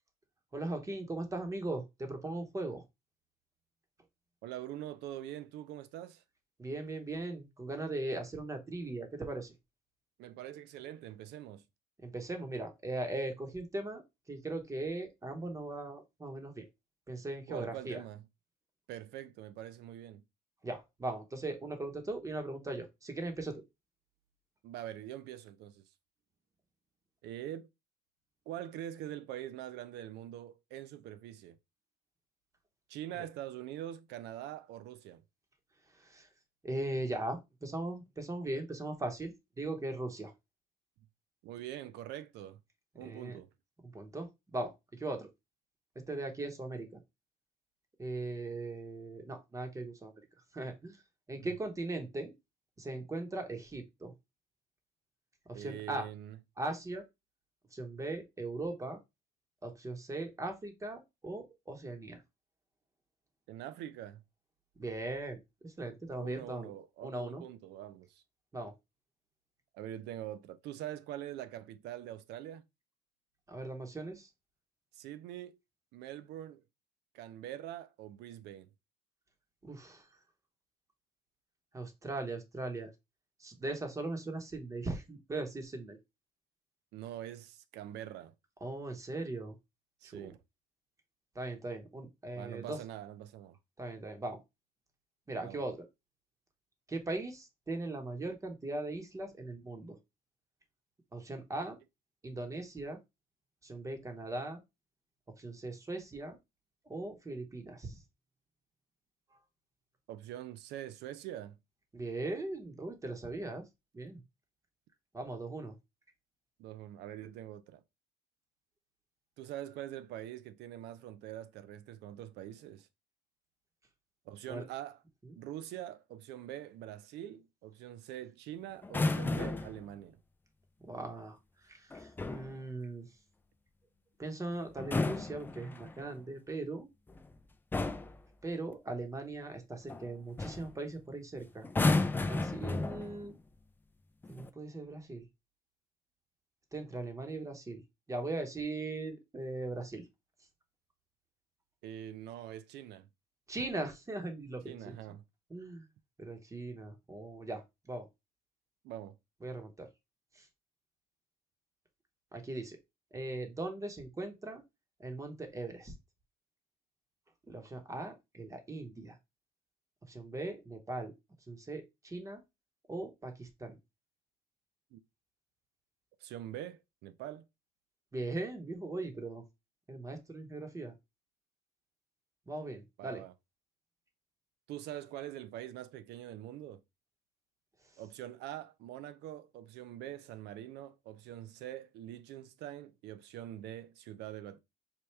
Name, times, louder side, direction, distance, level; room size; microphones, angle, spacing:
voice 1, 0.5-2.8 6.6-9.5 12.0-16.7 17.1-18.0 20.6-23.6 35.9-36.3 36.6-40.3 43.0-43.4 43.8-45.3 45.9-46.9 48.0-50.1 50.5-51.0 51.3-52.3 52.8-54.1 55.5-56.1 56.6-57.0 57.7-59.0 59.6-62.2 64.8-66.7 67.0-67.4 68.5-68.7 73.5-74.3 79.6-80.1 81.7-82.9 83.4-86.0 88.6-89.6 90.0-90.2 91.3-92.8 93.8-94.4 95.3-95.8 96.9-100.0 101.1-101.8 102.2-103.0 103.6-104.6 105.4-106.4 106.9-108.0 111.9-113.7 113.9-114.2 115.1-115.7 124.5-124.6 125.2-125.4 130.8-133.1 134.2-136.9 138.4-141.7 142.2-143.4 144.3-145.3 146.7-147.8 148.1-150.1 153.5-154.9 155.5-155.9 156.2-158.1 159.4-159.9 160.3-160.5 162.3-162.8 163.1-164.6 165.0-165.9 167.5-169.2 170.1-171.1 171.5-172.4 172.9-173.8 178.1-179.4 179.9-180.9 182.5-183.2, right 2 dB, 20° right, 1.0 m, -39 dB
voice 2, 4.4-6.2 10.2-11.6 17.5-18.3 18.9-20.2 24.6-25.8 27.2-27.7 28.5-31.6 32.9-35.2 41.4-42.6 43.0-43.5 51.4-51.5 55.5-56.4 63.5-64.2 66.2-68.2 69.7-72.7 74.9-75.6 75.9-76.6 77.1-78.7 86.9-88.3 90.0-90.4 92.4-93.6 95.4-95.6 110.1-111.6 116.6-117.8 119.4-122.9 124.3-125.0 125.3-130.2 151.8-153.1 154.7-155.2 158.8-159.2 174.9-175.0 176.2-177.5 183.0-183.3 184.7-186.8 188.0-194.6, right 12 dB, 80° right, 0.5 m, -44 dB
sound 1, 128.8-129.8 131.9-132.5 134.7-136.1 137.1-137.3 137.7-138.2 139.9-140.1 140.4-140.7 141.6-143.3 144.2-144.5, left 2 dB, 10° left, 0.3 m, -32 dB
4.5 x 2.3 x 3.1 m
cardioid pair, 110°, 17 cm